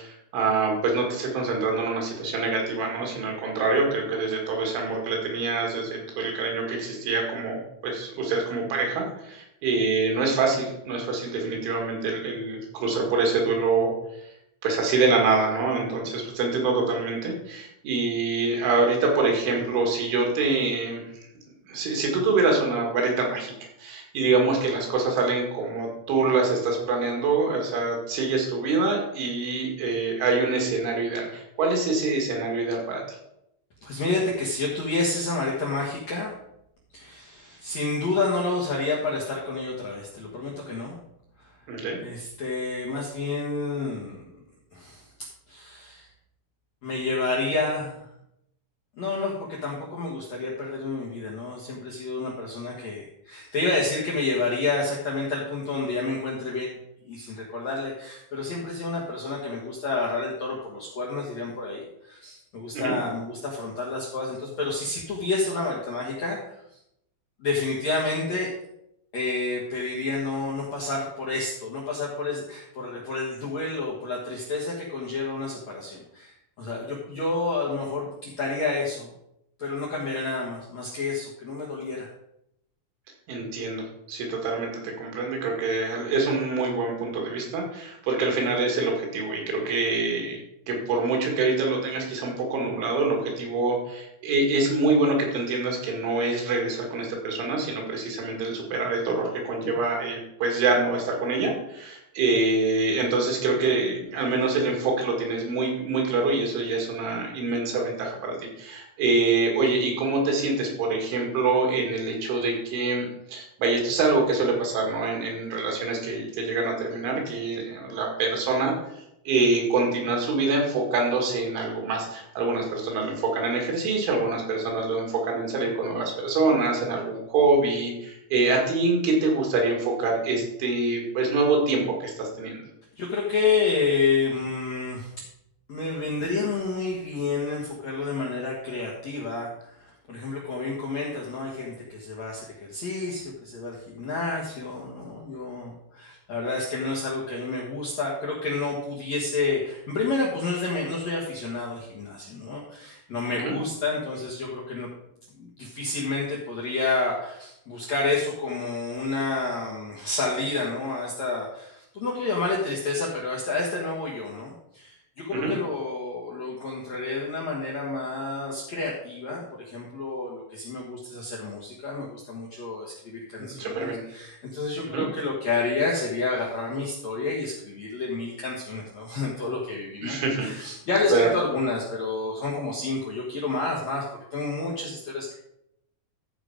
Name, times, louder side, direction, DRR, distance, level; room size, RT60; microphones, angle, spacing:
voice 1, 0.0-14.0 14.6-21.0 21.7-23.5 23.8-33.0 41.7-42.0 62.7-63.0 83.3-90.4 90.7-118.7 119.3-132.6 153.4-153.6 165.3-165.5 173.4-174.0 174.8-175.1 180.0-180.5 181.1-181.3, right 3 dB, 75° right, 1 dB, 4.5 m, -25 dB
voice 2, 33.8-36.3 36.9-41.0 41.4-41.5 42.0-44.2 44.7-45.1 45.5-46.1 46.8-48.0 49.0-56.8 57.0-66.6 67.4-68.5 69.1-79.1 79.6-82.1 132.9-135.1 135.7-154.9 155.4-184.0 184.3-185.3, left 3 dB, 80° left, -3 dB, 1.5 m, -29 dB
14.0 x 5.1 x 5.0 m, 0.80 s
omnidirectional pair, 5.5 m